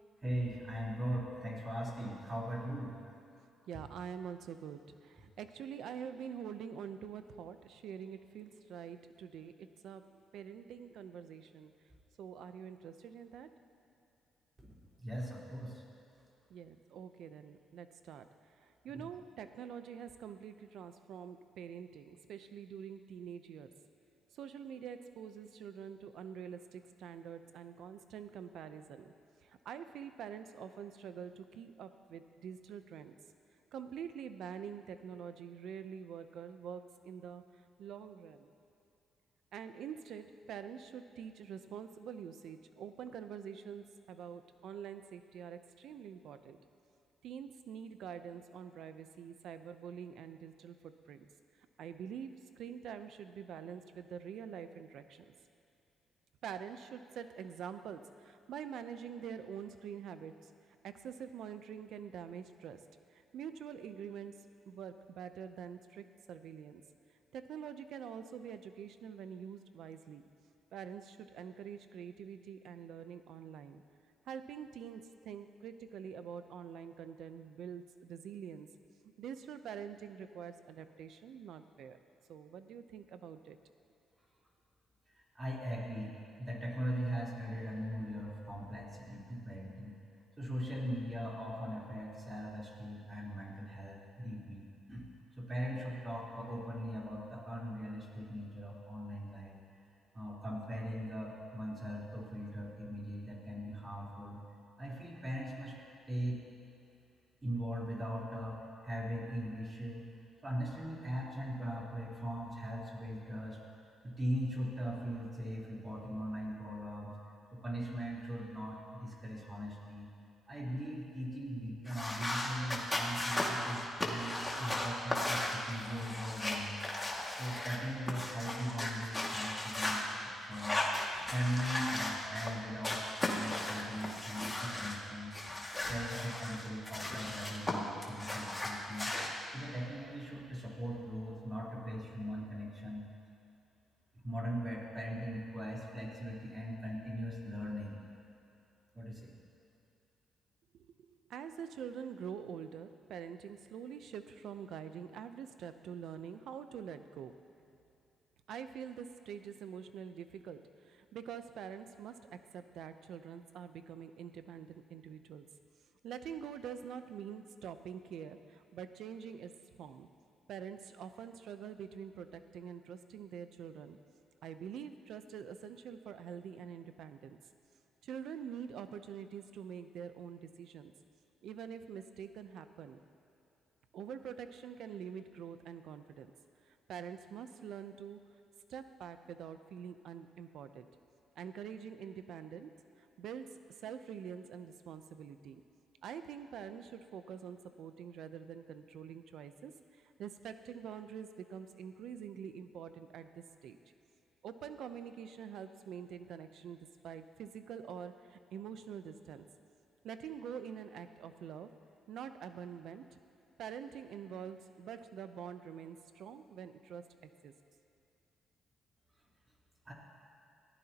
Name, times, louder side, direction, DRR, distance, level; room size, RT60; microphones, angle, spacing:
voice 1, 0.2-3.0 14.6-14.7 15.0-15.8 18.9-19.1 85.3-86.1 86.4-89.9 90.4-95.0 95.4-99.6 100.1-104.4 104.8-105.7 106.1-106.4 107.4-108.6 108.8-110.0 110.4-113.6 114.0-117.2 117.5-120.1 120.5-126.8 127.4-130.8 131.3-135.3 135.9-139.1 139.5-143.1 144.2-148.0 148.9-149.3 219.9-220.0, equal, 25° right, -4 dB, 3.9 m, -40 dB
voice 2, 3.7-11.7 12.2-13.5 16.5-18.3 18.6-23.7 24.3-29.1 29.4-33.1 33.7-38.5 39.5-46.6 47.2-51.3 51.8-55.3 56.4-60.5 60.8-62.8 63.1-64.4 64.7-66.8 67.3-70.2 70.7-73.8 74.3-78.7 79.2-82.0 82.3-83.6 150.8-157.4 158.5-165.5 166.0-169.5 169.8-170.1 170.5-174.0 174.4-177.4 178.0-180.9 181.4-183.0 183.9-186.3 186.7-188.2 188.7-190.9 191.4-195.6 196.0-203.8 204.4-209.5 210.0-211.7 212.1-213.2 213.6-217.5, right 8 dB, 75° right, 10 dB, 0.7 m, -46 dB
sound 1, 121.9-127.8 128.1-130.0 130.5-132.5 132.8-135.0 135.3-137.7 138.0-139.3, left 1 dB, 15° left, 2.2 m, -36 dB
21.5 x 15.0 x 3.0 m, 2.6 s
cardioid pair, 90°, 0 cm